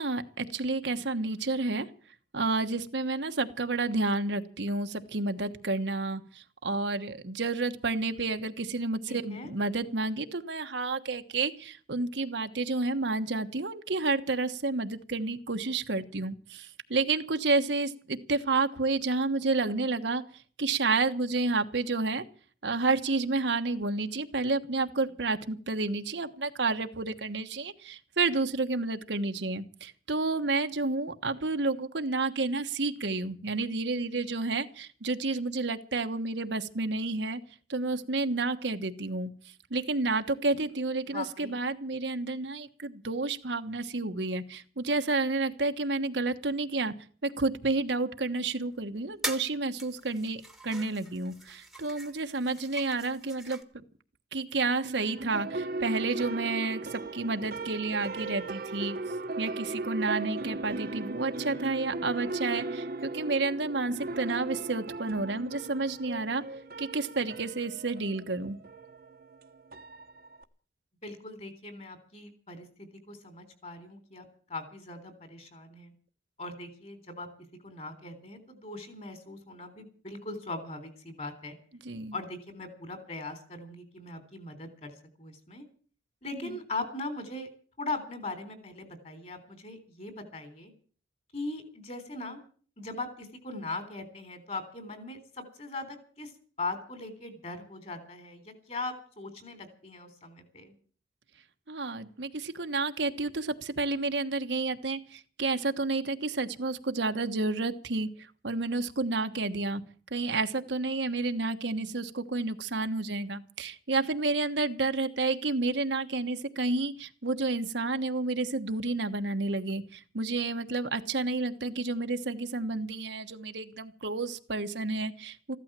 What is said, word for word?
हाँ, एक्चुअली एक ऐसा नेचर है अ, जिसमें मैं ना सबका बड़ा ध्यान रखती हूँ, सबकी मदद करना और ज़रूरत पड़ने पे अगर किसी ने मुझसे ठीक है। मदद माँगी तो मैं हाँ कह के उनकी बातें जो हैं मान जाती हूँ, उनकी हर तरह से मदद करने की कोशिश करती हूँ। लेकिन कुछ ऐसे इस इत्तेफ़ाक हुए जहाँ मुझे लगने लगा कि शायद मुझे यहाँ पे जो है अ, हर चीज़ में हाँ नहीं बोलनी चाहिए, पहले अपने आप को प्राथमिकता देनी चाहिए, अपना कार्य पूरे करने चाहिए, फिर दूसरों की मदद करनी चाहिए। तो मैं जो हूँ अब लोगों को ना कहना सीख गई हूँ। यानी धीरे-धीरे जो है, जो चीज़ मुझे लगता है वो मेरे बस में नहीं है, तो मैं उसमें ना कह देती हूँ। लेकिन ना तो कह देती हूँ, लेकिन उसके वाक़ई, बाद मेरे अंदर ना एक दोष भावना सी हो गई है। मुझे ऐसा लगने लगता है कि मैंने गलत तो नहीं किया, मैं खुद पे ही डाउट करना शुरू कर गई हूँ, दोषी महसूस करने करने लगी हूँ। तो मुझे समझ नहीं आ रहा कि मतलब कि क्या सही था? पहले जो मैं सबकी मदद के लिए आगे रहती थी या किसी को ना नहीं कह पाती थी, वो अच्छा था या अब अच्छा है? क्योंकि मेरे अंदर मानसिक तनाव इससे उत्पन्न हो रहा है। मुझे समझ नहीं आ रहा कि किस तरीके से इससे डील करूँ। बिल्कुल देखिए मैं आपकी परिस्थिति को समझ पा रही हूँ कि आप काफ़ी ज़्यादा परेशान हैं। और देखिए जब आप किसी को ना कहते हैं तो दोषी महसूस होना भी बिल्कुल स्वाभाविक सी बात है। जी। और देखिए मैं पूरा प्रयास करूँगी कि मैं आपकी मदद कर सकूँ इसमें। हुँ। लेकिन आप ना मुझे थोड़ा अपने बारे में पहले बताइए। आप मुझे ये बताइए कि जैसे ना जब आप किसी को ना कहते हैं तो आपके मन में सबसे ज़्यादा किस बात को लेके डर हो जाता है या क्या आप सोचने लगती हैं उस समय पे? हाँ, मैं किसी को ना कहती हूँ तो सबसे पहले मेरे अंदर यही आता है कि ऐसा तो नहीं था कि सच में उसको ज़्यादा ज़रूरत थी और मैंने उसको ना कह दिया। कहीं ऐसा तो नहीं है मेरे ना कहने से उसको कोई नुकसान हो जाएगा? या फिर मेरे अंदर डर रहता है कि मेरे ना कहने से कहीं वो जो इंसान है वो मेरे से दूरी ना बनाने लगे। मुझे मतलब अच्छा नहीं लगता कि जो मेरे सगे-संबंधी हैं, जो मेरे एकदम क्लोज़ पर्सन हैं, वो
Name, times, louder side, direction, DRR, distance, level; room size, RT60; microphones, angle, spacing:
voice 1, 0.0-1.9 2.3-20.2 20.6-22.2 22.6-37.4 37.7-39.3 39.7-46.9 47.2-53.6 54.3-59.0 59.4-66.4 66.8-68.6 81.8-82.1 86.4-86.5 101.7-108.1 108.4-109.8 110.1-125.6, right 3 dB, 75° right, 7 dB, 1.3 m, -30 dB
voice 2, 9.1-9.5 41.1-41.6 71.0-75.9 76.4-77.3 77.6-81.5 82.1-85.6 86.2-87.5 87.8-90.7 91.3-92.4 92.8-96.3 96.6-100.7, left 2 dB, 40° left, 9 dB, 3.7 m, -40 dB
sound 1, 48.6-48.7 49.2-49.5 49.8-53.6, right 1 dB, ahead, 1.4 m, -41 dB
sound 2, 54.8-70.4, right 2 dB, 55° right, 1.1 m, -38 dB
15.5 x 12.0 x 7.5 m, 0.43 s
head